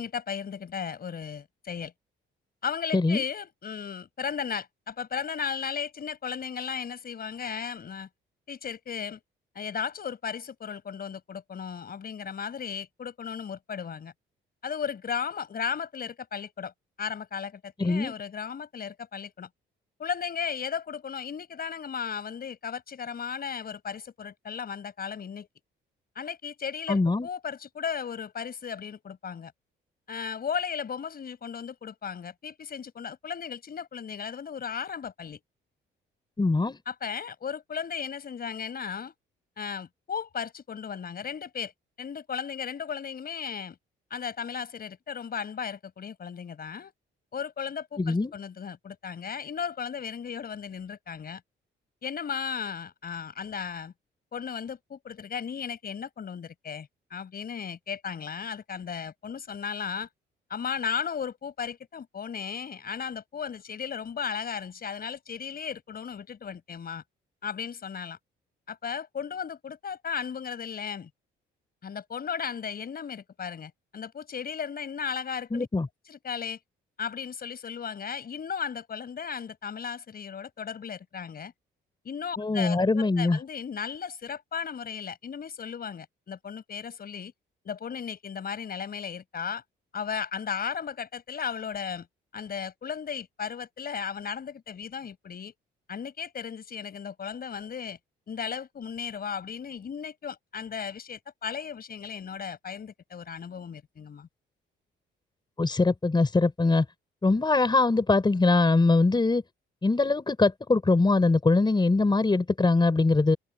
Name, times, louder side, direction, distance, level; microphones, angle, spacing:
voice 1, 0.0-1.9 2.6-8.1 8.5-9.2 9.5-14.1 14.6-16.7 17.0-19.5 20.0-25.5 26.2-29.5 30.1-35.4 36.9-39.1 39.6-41.7 42.0-43.8 44.1-46.9 47.3-51.4 52.0-53.9 54.3-60.1 60.5-67.0 67.4-68.2 68.7-71.1 71.8-75.7 76.1-76.6 77.0-81.5 82.0-87.3 87.6-89.6 89.9-92.1 92.3-95.5 95.9-98.0 98.3-104.3, left 7 dB, 50° left, 5.6 m, -35 dB
voice 2, 2.9-3.2 17.8-18.1 26.9-27.3 36.4-36.8 48.0-48.3 75.5-75.9 82.4-83.4 105.6-106.9 107.2-109.4 109.8-113.4, left 3 dB, 20° left, 5.1 m, -22 dB
cardioid pair, 90°, 20 cm